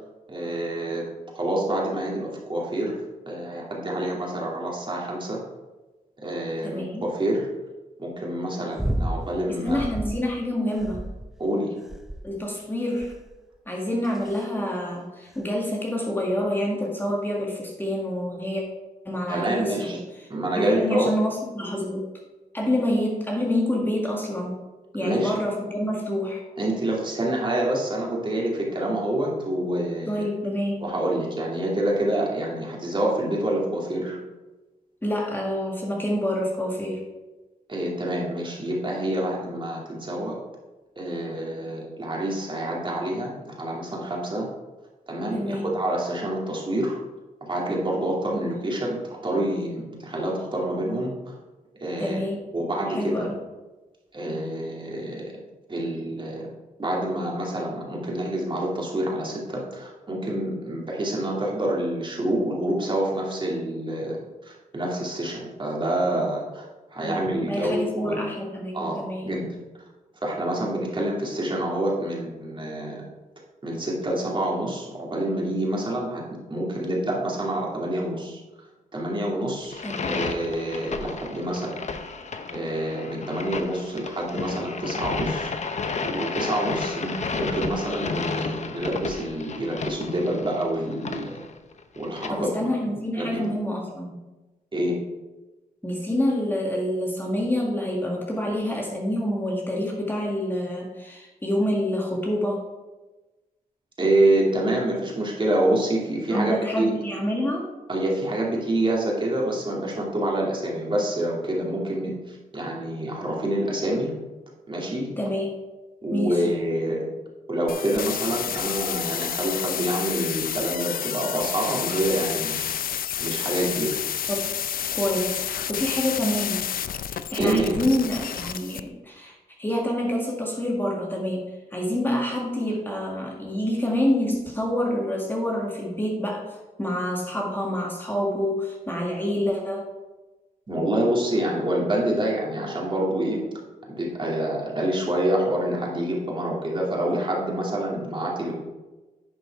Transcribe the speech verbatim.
آآ خلاص بعد ما هي تبقى في الكوافير آآ هاعدّي عليها مثلًا على الساعة خمسة آآ تمام. الكوافير ممكن مثلًا عقبال استنى إحنا أمّا نسينا حاجة مهمة، قولي. التصوير، عايزين نعمل لها جلسة كده صغيّرة يعني تتصوّر بيها بالفستان وهي مع تمام العريس و ماشي، ما أنا جاي لِك عشان أهو. نوثّق لحظات قبل ما يت قبل ما ييجوا البيت أصلًا، يعني ماشي. برّه في مكان مفتوح. أنتِ لو تستني عليَّ بس أنا كنت جاي لِك في الكلام أهوّة و طيب تمام. وهاقول لِك، يعني هي كده، كده يعني هتتزوّق في البيت والّا في كوافير؟ لأ، في مكان برّه في كوافير. آآ تمام ماشي، يبقى هي بعد ما تتزوّق آآ العريس هيعدّي عليها على مثلًا خمسة تمام، تمام. ياخدها على سيشن التصوير، هابعت لِك برضه أكتر من location تختاري تخلّيها تختار ما بينهم، آآ تمام، وبعد حلو كده أوي. آآ في ال بعد ما مثلًا ممكن نحجز ميعاد التصوير على ستة ممكن بحيث إنها تحضر الشروق والغروب سوا في نفس ال في نفس السيشن، فده هيعمل جو هيخلّي الصور أحلى كمان، آه تمام. جدًا. فإحنا مثلًا بنتكلم في السيشن أهوّة من من ستة لسبعة ونُص عقبال أمّا نيجي مثلًا هت ممكن نبدأ مثلًا على تمانية ونُص، تمانية ونُص حلو. آآ لحد مثلًا آآ من تمانية ونُص لحد مثلًا تسعة ونُص وتسعة ونُص ممكن مثلًا ن نلبّس ال يلبّسوا الدبل بقى وال طب والحركات استنى إحنا نسينا حاجة الجميلة. مهمة أصلًا. إيه؟ نسينا ال الصينية اللي هيبقى مكتوب عليها أساميهم والتاريخ بتاع ال يوم الخطوبة. آآ تمام ما فيش مشكلة، هو بُصّي في في حاجات عندك حد بتيجي يعملها؟ هي في حاجات بتيجي جاهزة كده بس ما بيبقاش مكتوب عليها الأسامي، بس لو كده ممكن ن يعني عرّفيني الأسامي ماشي، تمام، و ماشي. ولو كده مثلًا أنا يعني هاخلّي حد يعمل الكلام ده بتبقى أسعارها عادية يعني مش حاجة كبيرة. طب كويس، وفي حاجة كمان، إحنا إيه هي؟ عايزين يعني هي هتعمل جلسة تصوير برّه تمام، عايزين بقى حد يبقى ييجي كمان يصوّر صور في البيت بقى مع أصحابها، مع أصحابه، مع العيلة. والله بُصّي يعني هو البند ده يعني عشان برضه إيه، بيبقى غالي شوية حوار إن حد يجيب كاميرا وكده، فلو حد مثلًا معاه تليفون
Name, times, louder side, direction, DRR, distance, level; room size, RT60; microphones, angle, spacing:
voice 1, 0.3-1.0 1.3-3.0 3.3-5.4 6.2-7.5 8.0-9.8 11.4-11.7 19.3-20.0 20.3-21.1 25.0-25.4 26.6-30.2 30.8-34.2 37.7-40.4 41.0-44.5 45.1-47.0 47.4-51.3 51.8-52.2 52.5-53.3 54.1-55.2 55.7-56.4 56.8-64.2 64.4-66.7 66.9-68.2 68.7-69.5 70.2-73.0 73.6-76.2 76.5-78.4 78.9-81.8 82.5-85.5 86.0-91.3 92.0-92.5 93.2-93.5 94.7-95.0 104.0-107.0 107.9-114.1 114.7-115.2 116.0-117.0 117.5-124.0 127.4-127.8 140.7-143.4 143.9-148.5, right 1 dB, 35° right, -3 dB, 2.5 m, -27 dB
voice 2, 6.6-7.0 9.5-11.1 12.2-13.1 13.7-18.6 19.0-20.3 20.5-22.1 22.5-24.6 24.9-26.4 30.1-30.9 35.0-37.0 45.3-45.8 48.3-48.6 52.0-52.5 52.9-53.4 67.0-67.1 67.5-69.3 79.8-80.2 92.3-94.2 95.8-102.7 106.3-107.7 115.2-115.6 116.1-116.5 124.3-124.5 124.9-126.7 127.1-139.9, left 1 dB, 15° left, -2 dB, 1.7 m, -27 dB
sound 1, 8.8-9.2 9.7-10.2 10.8-11.4 11.9-12.4 13.0-13.3 14.0-14.4 15.4-15.5, right 1 dB, ahead, 0.6 m, -30 dB
sound 2, 79.6-92.3, left 4 dB, 50° left, 0.8 m, -32 dB
sound 3, 117.7-128.8, left 9 dB, 75° left, 0.4 m, -30 dB
11.0 x 5.3 x 4.5 m, 1.1 s
cardioid pair, 85°, 15 cm